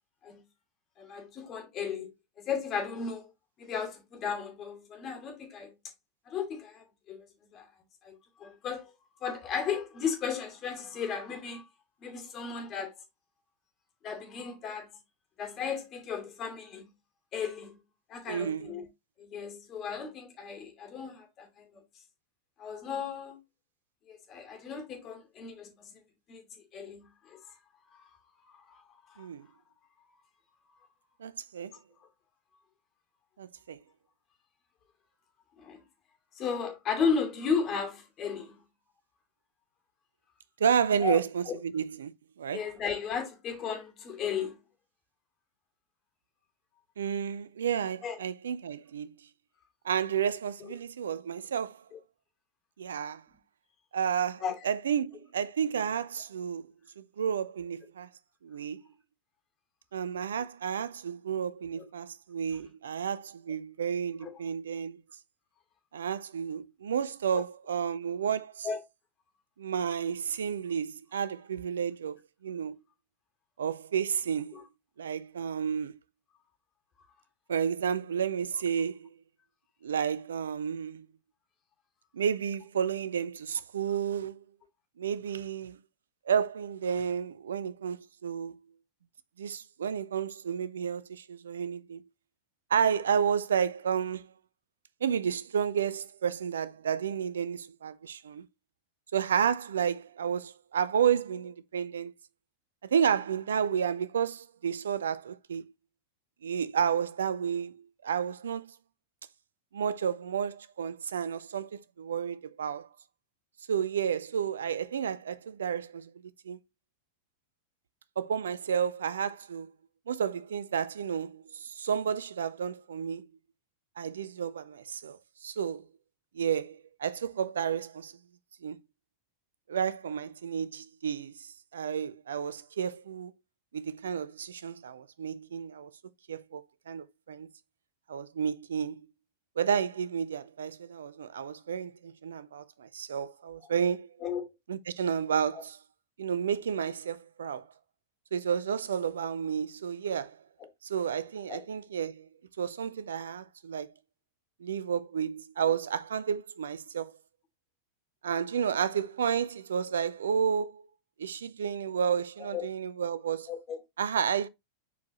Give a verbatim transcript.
I um, I took on early, except if I don't know maybe how to put that one. But for now, I don't think I, I don't think I have a responsible act I took on because for the, I think this question is trying to say that maybe maybe someone that that begin that that started to take care of the family early, that kind of thing. Mm. Yes, so I don't think I I don't have that kind of. I was not. Yes, I I did not take on any responsibility early. Yes. Mm. That's fair. That's fair. All right. So I don't know. Do you have any? Do I have any responsibility? Right? Yes, that you had to take on too early. Mm, yeah, I, I think I did. And the responsibility was myself. Yeah. Uh, I think I think I had to to grow up in a fast way. Um, I had I had to grow up in a fast way. I had to be very independent. I had to most of um what my siblings had the privilege of, you know, of facing. Like um, for example, let me say like um maybe following them to school, maybe helping them when it comes to this when it comes to maybe health issues or anything. I I was like um maybe the strongest person that that didn't need any supervision. So I had to like I was I've always been independent. I think I've been that way, and because they saw that okay, eh, I was that way. I was not much of much concern or something to be worried about. So yeah, so I, I think I, I took that responsibility upon myself. I had to most of the things that you know somebody should have done for me, I did it all by myself. So yeah, I took up that responsibility right from my teenage days. I I was careful with the kind of decisions I was making. I was so careful of the kind of friends I was making. Whether he gave me the advice, whether I was not, I was very intentional about myself. I was very intentional about you know making myself proud. So it was just all about me. So yeah. So I think I think yeah, it was something that I had to like live up with. I was accountable to myself, and you know, at a point, it was like, oh, is she doing it well? Is she not doing it well? But I, ha- I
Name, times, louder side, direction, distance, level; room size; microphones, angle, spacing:
voice 1, 1.0-3.3 3.6-5.7 6.3-7.7 8.0-8.9 9.2-11.6 12.0-13.0 14.0-14.9 15.4-16.9 17.3-17.8 18.1-18.9 19.2-21.8 22.6-23.4 24.1-26.0 26.3-27.4 27.9-28.1 28.4-29.3 30.1-30.2 30.7-30.8 35.6-35.8 36.3-38.6 41.0-41.6 42.5-44.6 48.0-48.2 50.6-50.7 51.9-52.0 53.3-53.4 54.4-54.5 61.8-61.9 64.2-64.3 67.3-67.4 68.6-68.8 74.5-74.6 143.6-143.7 144.2-144.5 145.5-145.6 151.5-151.6 162.4-162.6 163.5-163.8, left 6 dB, 30° left, 2.6 m, -35 dB
voice 2, 18.3-18.7 29.2-29.5 31.2-31.7 33.4-33.8 40.6-42.6 47.0-49.1 49.8-51.8 52.8-53.2 53.9-56.7 57.0-58.1 58.4-58.8 59.9-65.0 65.9-68.7 69.6-72.2 72.4-72.8 73.6-74.6 75.0-75.9 77.5-79.1 79.8-81.1 82.1-84.4 85.0-85.8 86.3-88.6 89.4-92.0 92.7-94.3 95.0-98.5 99.1-102.1 102.8-105.7 106.4-108.7 109.7-111.7 112.0-112.9 113.7-116.1 116.5-116.6 118.2-119.7 120.1-123.3 124.0-125.2 125.4-125.8 126.3-128.1 128.6-128.8 129.7-133.3 133.7-135.9 136.3-137.5 138.1-139.0 139.6-144.1 144.7-145.8 146.2-147.7 148.3-150.4 150.8-152.3 152.6-153.9 154.6-157.1 158.2-160.8 161.2-163.5 164.0-164.5, right 7 dB, 65° right, 0.5 m, -31 dB
7.0 x 4.7 x 3.0 m
figure-of-eight pair, 90°, 0 cm